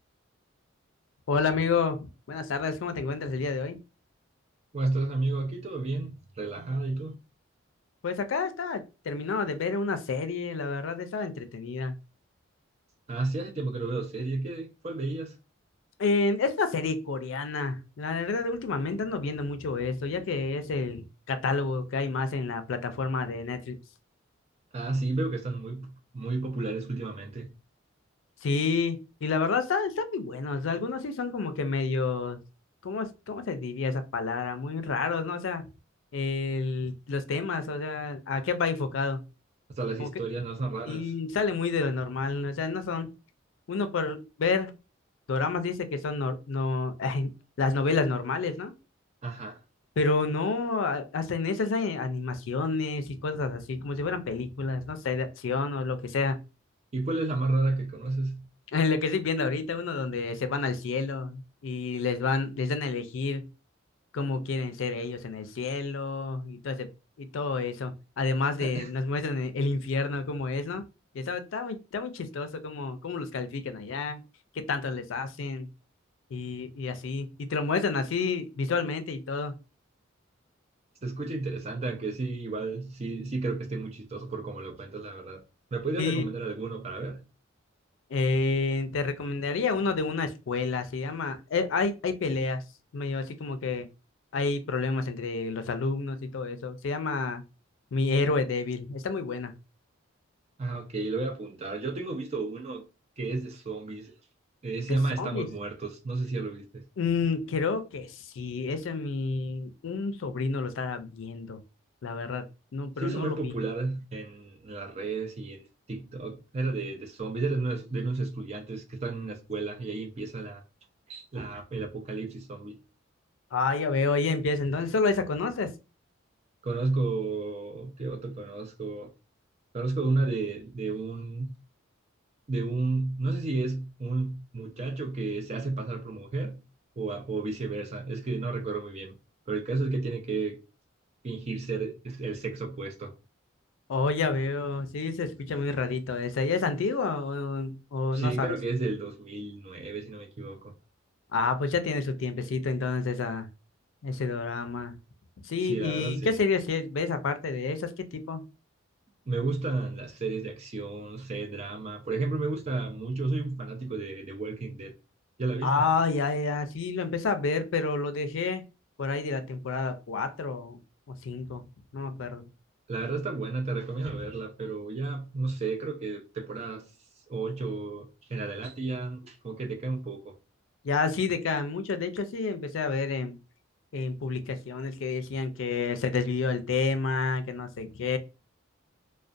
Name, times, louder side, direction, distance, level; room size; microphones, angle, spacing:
voice 1, 1.3-3.8 8.0-11.9 16.0-23.8 28.4-32.4 32.8-35.7 36.1-39.2 40.0-40.1 40.9-43.1 43.7-44.7 45.3-48.7 50.0-56.4 58.7-63.5 64.1-66.9 67.2-70.8 71.1-74.2 74.5-75.7 76.3-79.5 86.0-86.2 88.1-92.6 92.9-93.9 94.3-97.4 97.9-99.5 104.9-105.5 107.0-111.6 112.0-112.5 112.7-113.5 123.5-125.7 143.9-148.6 151.3-153.5 154.0-155.0 155.4-158.4 165.6-168.6 169.0-170.8 171.1-171.6 171.9-172.5 180.8-183.4 183.9-188.2, left 4 dB, 70° left, 0.4 m, -29 dB
voice 2, 4.7-7.2 13.1-15.4 24.7-27.5 39.8-41.1 49.2-49.6 56.9-58.5 68.6-68.9 81.0-85.4 85.7-87.2 100.6-102.8 103.2-104.1 104.6-106.8 113.0-120.6 121.1-122.8 126.6-129.1 129.7-131.5 132.5-136.6 137.0-139.2 139.5-140.6 141.2-143.1 148.1-150.7 155.6-156.4 159.3-164.9 165.4-165.9 172.9-176.9 177.3-180.3, right 3 dB, 30° right, 0.4 m, -32 dB
2.4 x 2.1 x 2.5 m
head